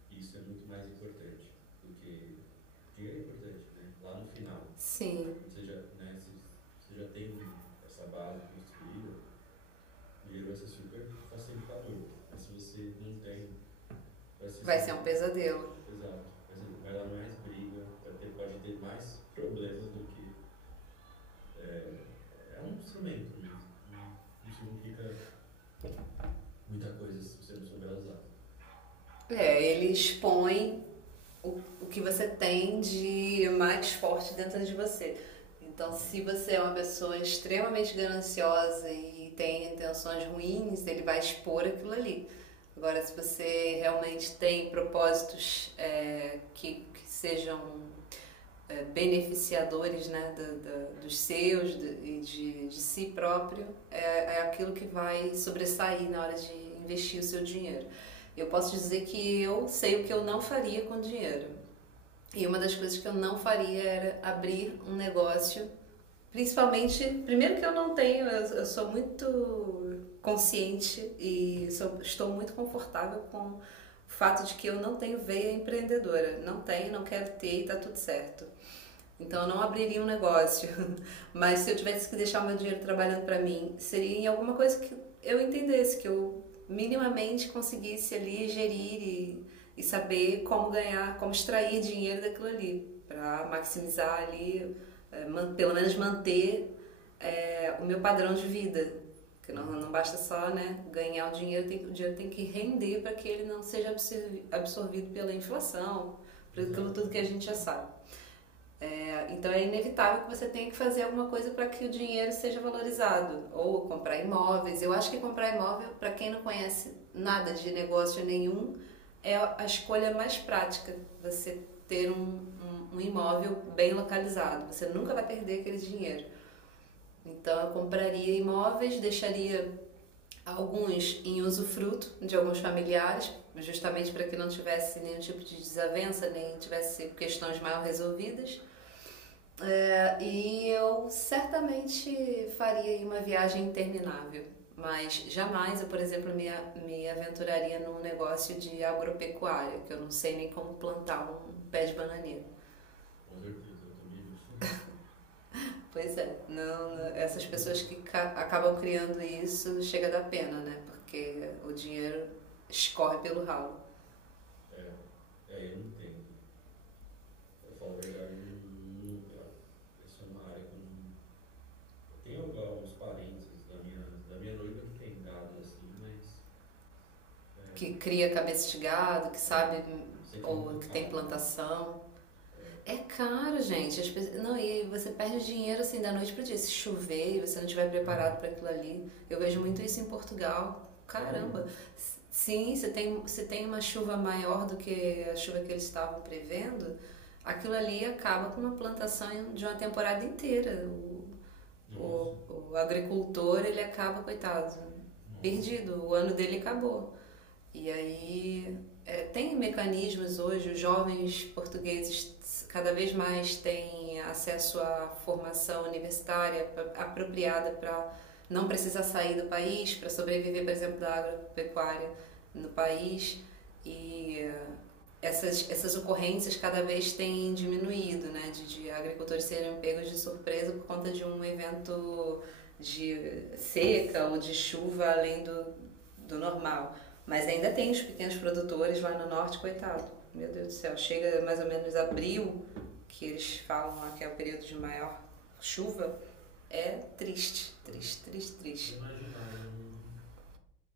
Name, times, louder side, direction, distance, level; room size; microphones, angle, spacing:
voice 1, 0.1-1.5 1.8-2.4 2.9-4.7 5.4-9.2 9.8-9.9 10.2-13.6 14.4-15.1 15.9-20.8 21.5-25.2 26.6-28.2 35.8-36.1 99.5-99.8 106.5-107.7 114.6-114.7 153.3-154.6 156.8-157.9 161.0-161.1 164.7-165.0 165.5-166.4 167.6-169.5 170.0-171.2 172.1-176.4 177.5-177.9 179.5-179.7 180.2-181.4 182.5-182.8 188.0-188.3 189.5-189.9 191.1-191.6 201.9-202.4 205.2-205.8 247.8-248.0 248.8-250.2, equal, 15° right, 1.5 m, -46 dB
voice 2, 5.0-5.3 14.6-15.7 25.8-25.9 26.2-26.3 29.3-30.8 31.4-31.6 31.9-35.1 35.6-42.2 42.8-46.4 46.6-46.8 47.2-47.8 48.1-48.2 48.7-61.6 62.3-65.7 66.3-70.0 70.2-73.5 74.2-78.8 79.2-84.8 85.2-86.3 86.7-89.4 89.8-92.8 93.1-94.7 95.1-96.6 97.2-99.0 99.5-106.1 106.6-107.8 108.8-116.8 117.1-118.7 119.2-121.6 121.9-126.2 127.3-129.7 130.5-138.6 139.6-144.4 144.8-152.4 154.6-154.8 155.5-157.9 158.1-160.8 161.1-162.3 162.7-163.8 177.8-180.0 180.4-182.0 182.9-189.0 189.3-190.7 191.1-191.6 192.5-196.9 197.5-201.2 202.0-205.0 205.4-207.0 207.7-208.8 209.1-212.2 212.7-218.1 218.5-222.1 222.5-223.4 223.9-224.8 225.2-232.4 232.8-235.7 236.3-236.9 237.3-240.1 240.3-242.6 243.2-245.1 245.6-246.1 246.7-247.7 247.9-248.9, right 6 dB, 80° right, 0.5 m, -33 dB
2.8 x 2.7 x 2.4 m
figure-of-eight pair, 80°, 36 cm